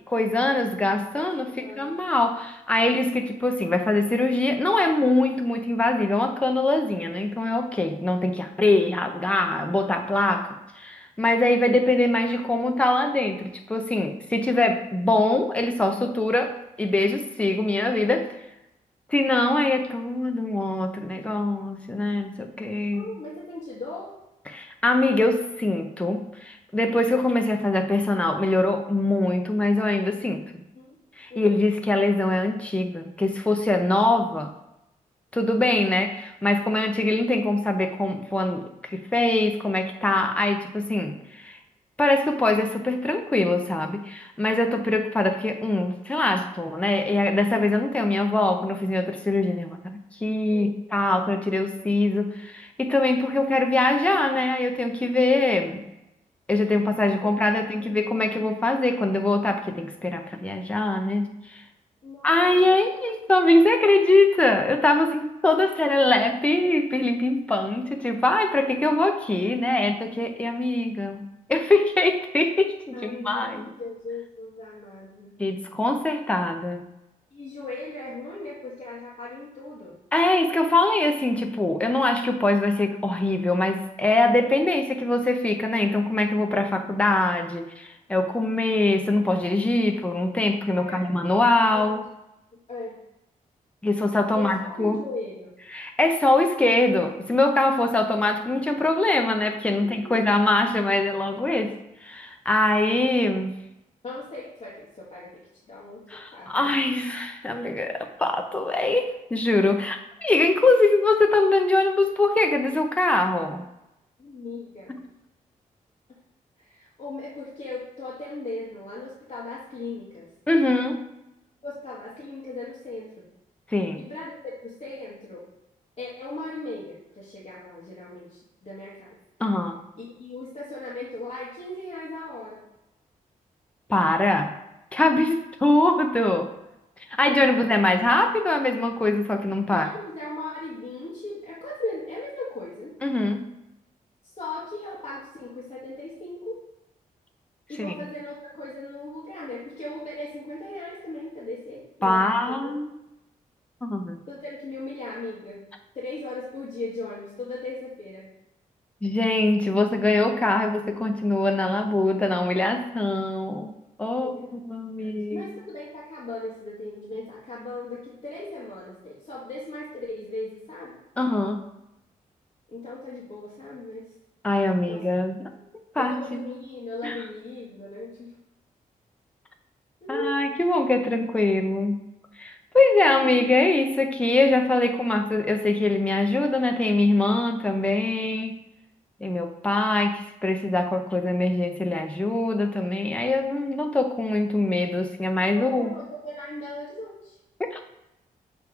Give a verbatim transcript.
coisando, gastando, fica mal. Aí ele disse que, tipo assim, vai fazer cirurgia. Não é muito, muito invasiva, é uma canulazinha, né? Então é ok. Não tem que abrir, rasgar, botar placa. Mas aí vai depender mais de como tá lá dentro. Tipo assim, se tiver bom, ele só sutura e beijo, sigo minha vida. Se não, aí é todo um outro negócio, né? Não sei o quê. Hum, mas você sente dor? Amiga, eu sinto. Depois que eu comecei a fazer a personal, melhorou muito, mas eu ainda sinto. E ele disse que a lesão é antiga, que se fosse a nova, tudo bem, né? Mas como é antiga, ele não tem como saber como, quando que fez, como é que tá. Aí, tipo assim, parece que o pós é super tranquilo, sabe? Mas eu tô preocupada porque, um, sei lá, tipo, né? E dessa vez eu não tenho minha avó, quando eu fiz minha outra cirurgia, minha avó tava aqui e tal, quando eu tirei o siso. E também porque eu quero viajar, né? Aí eu tenho que ver... Eu já tenho passagem comprada, eu tenho que ver como é que eu vou fazer quando eu voltar, porque tem que esperar pra viajar, né? Ai, ai, também você acredita? Eu tava assim, toda serelepe, pirlimpimpante, tipo, ai, pra que que eu vou aqui, né? Porque, e amiga, eu fiquei triste demais. Fiquei desconcertada. E joelho é ruim, né? Porque atrapalha em tudo. É, isso que eu falei, assim, tipo, eu não acho que o pós vai ser horrível, mas é a dependência que você fica, né? Então, como é que eu vou pra faculdade? É o começo, eu não posso dirigir por um tempo, porque meu carro é manual. É. Porque se fosse automático... É só o esquerdo. Se meu carro fosse automático, não tinha problema, né? Porque não tem que coisa a marcha, mas é logo esse. Aí... Não sei que você vai ter que seu pai vai ter que te dar um... Ai, amiga, é pato, véi. Juro. Amiga, inclusive você tá andando de ônibus por quê? Cadê seu carro? Amiga. É porque eu tô atendendo lá no Hospital das Clínicas. Uhum. O Hospital das Clínicas é no centro. E Sim. pra descer pro centro, é é uma hora e meia pra chegar lá, geralmente, da minha casa. Aham. E, e o estacionamento lá é quinze reais a hora. Para! Que absurdo! Aí de ônibus é mais rápido ou é a mesma coisa, só que não paga? Mas é uma hora e vinte, é quase a mesma- é a mesma coisa. Uhum. Só que eu pago cinco e setenta e cinco e vou Sim. fazendo outra coisa no lugar, né? Porque o Uber é cinquenta reais também pra descer. E eu não Pá! tô, tô tendo que me humilhar, amiga. Três horas por dia de ônibus, toda terça-feira. Gente, você ganhou o carro e você continua na labuta, na humilhação. Oh, meu amigo. Mas tudo bem, tá acabando esse atendimento, tá acabando daqui três semanas. Tem- Só desce mais três vezes, sabe? Aham. Então tá de boa, sabe? Mas, Ai, nossa, amiga, eu dou parte. dormindo, eu levo livro, né? Tipo, Ai, que bom que é tranquilo. Pois é, amiga, é isso aqui. Eu já falei com o Marcos, eu sei que ele me ajuda, né? Tem minha irmã também, tem meu pai, que se precisar qualquer coisa, emergência, ele ajuda também. Aí eu não, não tô com muito medo, assim, é mais eu o. tô vendo lá em Belo Horizonte.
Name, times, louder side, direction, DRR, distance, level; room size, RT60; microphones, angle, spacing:
voice 1, 0.1-10.5 10.8-18.3 19.1-23.1 24.5-30.4 31.2-34.5 35.3-38.7 38.9-41.6 42.0-55.8 56.5-61.3 62.2-71.2 71.5-73.7 75.4-76.9 80.1-92.0 93.8-95.0 95.7-101.8 102.0-103.5 106.1-113.6 114.9-115.0 120.5-121.0 123.7-124.0 129.4-129.8 133.9-134.5 134.9-136.5 137.2-139.9 143.0-143.4 147.8-147.9 152.0-152.9 153.8-154.2 159.0-163.7 164.0-165.4 171.2-171.6 174.4-175.5 176.0-176.4 177.0-177.2 180.1-182.0 182.4-188.5 189.2-195.9 197.6-197.8, left 2 dB, 10° left, 4 dB, 0.6 m, -23 dB
voice 2, 1.6-1.9 22.9-24.1 30.7-31.0 31.3-31.6 50.5-50.9 57.2-57.6 62.0-62.8 72.9-75.4 77.3-80.0 90.8-91.4 91.7-91.9 92.7-92.9 94.3-95.5 99.8-100.3 104.0-106.0 106.3-106.7 114.2-114.9 116.6-120.3 121.6-123.2 123.9-125.4 126.0-129.1 130.0-132.6 139.7-143.0 144.4-146.6 147.7-152.7 154.3-155.6 155.9-158.3 164.2-164.4 165.0-171.0 172.7-174.0 174.9-175.1 175.5-175.6 176.0-178.3 180.0-180.9 195.5-197.4, left 2 dB, 45° left, -7 dB, 1.5 m, -37 dB
6.7 x 3.4 x 4.6 m, 0.89 s
wide cardioid pair, 155°, 14 cm